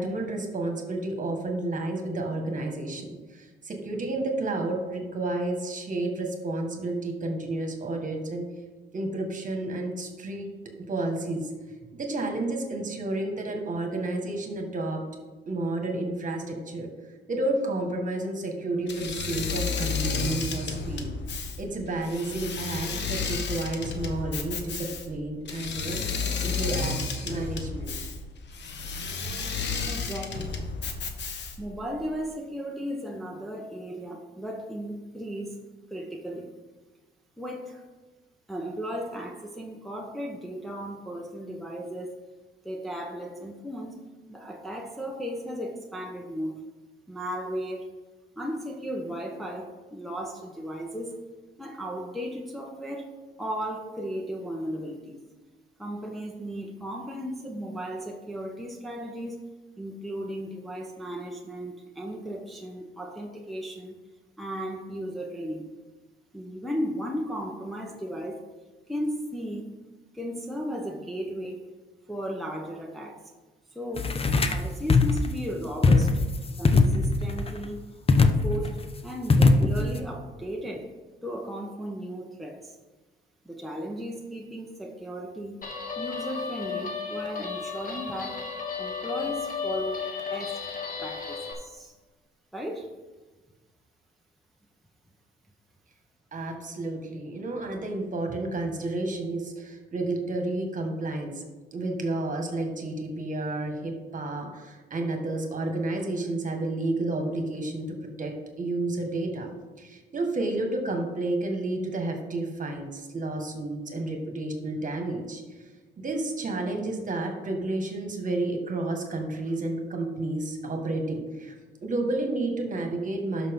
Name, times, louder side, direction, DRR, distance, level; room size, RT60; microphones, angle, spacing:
voice 1, 0.0-8.5 8.9-10.5 10.9-11.5 11.9-15.0 15.5-16.9 17.3-21.1 21.6-26.0 26.4-28.1 96.3-101.4 101.7-115.7 116.0-121.5 121.8-123.5, right 2 dB, 40° right, 3 dB, 1.7 m, -31 dB
Engine / Mechanisms, 18.9-31.8, left 4 dB, 60° left, 1.1 m, -32 dB
voice 2, 29.9-30.6 31.6-35.6 35.9-36.5 37.4-37.8 38.5-42.1 42.6-44.0 44.3-46.6 47.1-47.9 48.4-51.2 51.6-53.1 53.4-55.2 55.8-59.4 59.8-64.0 64.4-65.7 66.3-68.4 68.9-69.7 70.1-71.6 72.1-73.2 73.7-74.1 74.4-76.1 76.6-77.9 78.2-80.9 81.2-82.7 83.5-85.6 86.0-88.4 88.8-90.0 90.3-90.7 91.0-91.9 92.5-92.9, equal, ahead, 0 dB, 1.0 m, -35 dB
sound 1, 74.0-74.6 74.9-75.3 75.8-76.4 76.7-77.5 78.1-78.7 79.3-80.0, left 3 dB, 30° left, 0.7 m, -20 dB
Guitar, 85.6-91.5, left 5 dB, 45° left, 1.6 m, -34 dB
12.0 x 5.9 x 3.7 m, 1.2 s
cardioid pair, 90°, 20 cm